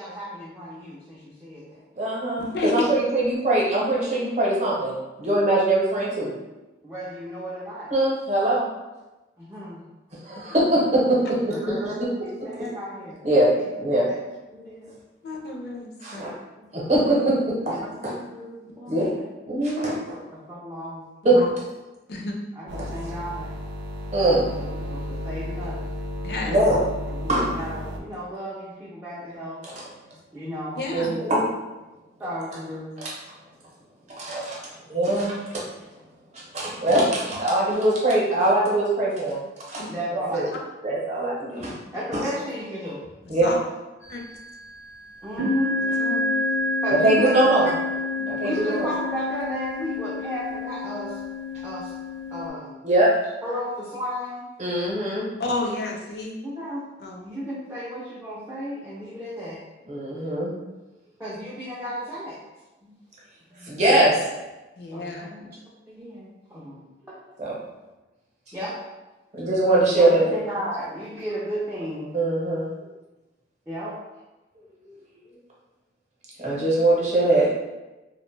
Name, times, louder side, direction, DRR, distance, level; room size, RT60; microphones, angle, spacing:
voice 1, 0.0-1.8 6.2-6.4 6.8-7.9 9.4-9.9 11.5-13.3 13.6-13.7 14.1-14.2 14.5-15.0 16.6-16.7 17.0-19.3 20.3-21.0 22.6-23.5 24.6-25.8 27.1-29.6 30.3-30.8 32.2-32.9 39.9-40.5 41.9-43.0 45.2-45.8 46.8-47.8 48.4-51.2 51.6-51.9 52.3-52.8 53.4-54.5 56.4-56.8 57.2-59.6 61.2-62.4 62.8-62.9 63.5-64.1 64.9-65.6 65.9-67.2 68.5-68.8 70.0-72.1 73.7-74.0, equal, 10° right, -7 dB, 0.3 m, -34 dB
voice 2, 2.0-6.3 7.9-8.7 10.2-12.1 12.4-12.7 13.2-13.5 13.8-14.1 16.0-16.3 16.7-18.1 18.9-19.1 19.5-20.2 21.2-21.4 22.8-22.9 24.1-24.4 26.5-26.8 27.3-27.5 29.6-29.9 30.9-31.4 33.0-33.1 34.1-34.6 34.9-35.7 36.3-39.4 39.7-39.8 40.1-40.5 40.8-41.8 42.1-42.2 43.3-43.5 46.9-47.7 48.2-48.9 52.8-53.1 54.6-55.3 59.9-60.5 63.6-64.1 67.4-67.6 69.3-70.3 72.1-72.7 76.4-77.5, right 1 dB, 40° right, -5 dB, 0.7 m, -22 dB
voice 3, 15.2-16.2 21.3-21.5 22.1-22.4 26.2-26.6 30.7-31.1 39.8-39.9 43.4-43.6 44.1-44.2 46.0-46.2 48.2-48.3 55.4-56.4 57.0-57.2 64.8-65.3 76.5-76.6, left 2 dB, 60° left, 0 dB, 0.4 m, -31 dB
sound 1, 22.7-28.0, left 1 dB, 85° right, 0.4 m, -33 dB
sound 2, 44.0-44.5 45.4-52.5, left 2 dB, 85° left, 0.8 m, -28 dB
2.4 x 2.1 x 3.1 m, 1.1 s
head